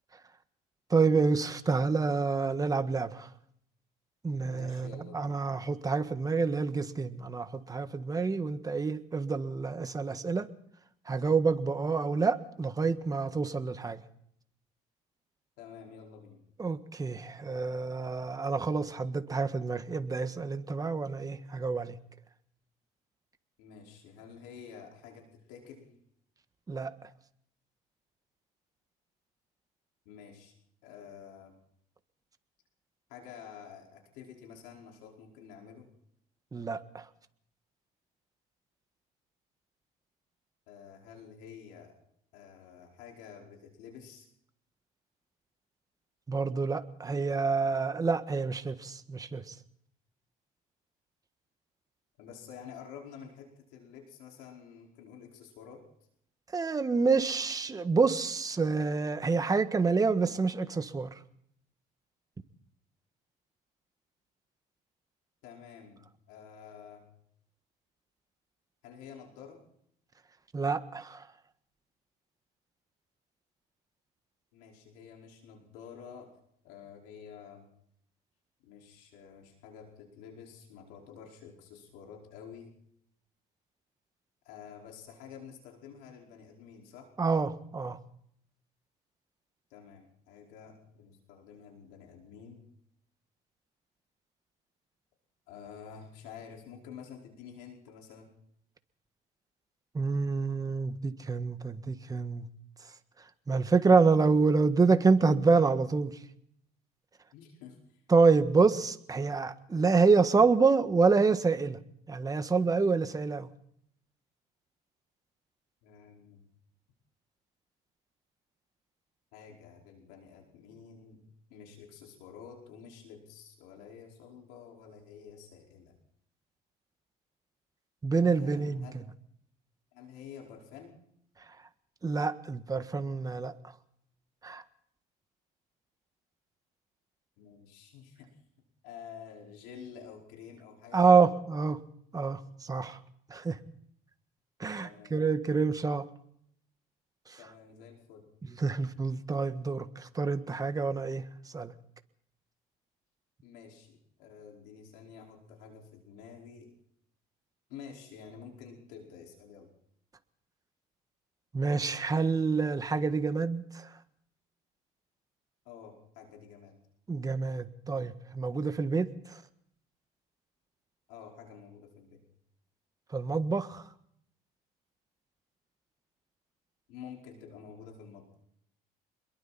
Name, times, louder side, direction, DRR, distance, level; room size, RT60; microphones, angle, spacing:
voice 1, 0.9-3.3 4.2-4.9 5.1-10.5 11.1-14.0 16.6-21.9 26.7-26.9 36.5-37.0 46.3-49.5 56.5-61.1 70.5-71.2 87.2-88.0 99.9-102.5 103.5-106.1 108.1-111.8 112.1-113.5 128.0-128.9 132.0-133.5 134.4-134.6 140.9-141.8 142.1-143.0 143.3-143.6 144.6-146.0 148.6-151.2 151.5-151.7 161.5-163.9 167.1-169.1 173.1-173.8, right 4 dB, 20° right, 10 dB, 1.7 m, -27 dB
voice 2, 4.4-5.3 15.6-16.4 23.6-25.9 30.0-30.5 30.8-31.5 33.1-35.9 40.7-41.9 42.3-44.3 52.2-55.8 65.4-67.1 68.8-69.6 74.5-76.3 76.6-77.7 78.6-82.7 84.4-87.1 89.7-92.6 95.5-98.4 107.3-108.0 115.8-116.4 119.3-121.2 121.5-125.9 128.3-128.9 129.9-131.0 137.4-138.3 138.8-141.3 144.8-145.2 147.4-148.2 153.4-156.7 157.7-159.7 165.6-166.7 171.1-172.2 176.9-178.2, left 7 dB, 85° left, 0 dB, 5.0 m, -49 dB
27.5 x 22.0 x 4.4 m, 0.69 s
supercardioid pair, 100°, 16 cm